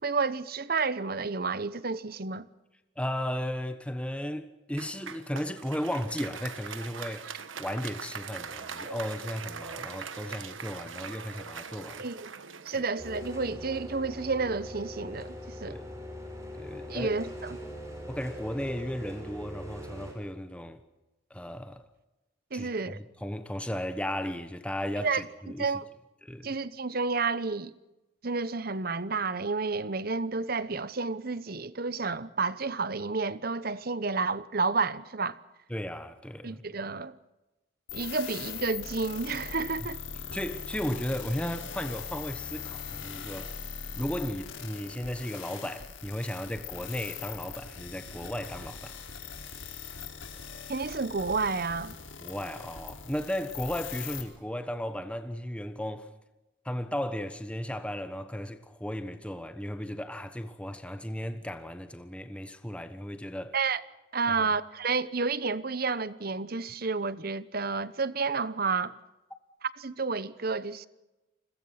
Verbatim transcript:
会忘记吃饭什么的，有吗？有这种情形吗？呃，可能也是，可能是不会忘记了，但可能就是会晚一点吃饭这样子。哦，现在很忙，然后东西还没做完，然后又很想把它做完。嗯，是的，是的，就会就就会出现那种情形的，就是对对，但是一元我感觉国内因为人多，然后常常会有那种呃，就是同就是同同事来的压力，就大家要在竞争一个事竞争，情。对就是竞争压力真的是很蛮大的，因为每个人都在表现自己，都想把最好的一面都展现给老老板，是吧？对呀，对。就觉得一个比一个精。所以，所以我觉得我现在换个换位思考，就是说，如果你你现在是一个老板，你会想要在国内当老板，还是在国外当老板？肯定是国外啊。国外哦，那在国外，比如说你国外当老板，那那些员工他们到点时间下班了，然后可能是活也没做完，你会不会觉得啊，这个活想要今天赶完了，怎么没没出来？你会不会觉得啊、呃，可能有一点不一样的点就是，我觉得这边的话，它是作为一个就是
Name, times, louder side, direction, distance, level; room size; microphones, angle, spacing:
voice 1, 0.0-2.5 12.0-12.3 12.6-15.3 15.6-15.8 16.9-17.6 22.5-23.0 25.0-25.3 25.6-25.8 26.4-27.7 28.2-35.4 36.4-37.1 37.9-40.0 50.7-51.9 63.5-63.8 64.1-69.0 69.8-70.9, right 4 dB, 50° right, 0.9 m, -30 dB
voice 2, 3.0-12.1 12.7-12.8 15.7-15.9 16.6-17.1 18.1-20.8 21.3-21.8 22.5-25.7 26.2-26.5 35.7-36.6 40.3-43.5 44.0-49.0 52.2-56.1 56.6-63.5 64.4-64.5, equal, 5° left, 1.2 m, -35 dB
Applause, 4.8-14.1, right 6 dB, 80° right, 1.4 m, -42 dB
sound 1, 13.0-20.1, equal, 15° right, 5.6 m, -41 dB
sound 2, 37.9-54.2, left 6 dB, 75° left, 4.5 m, -41 dB
29.5 x 21.5 x 5.8 m
head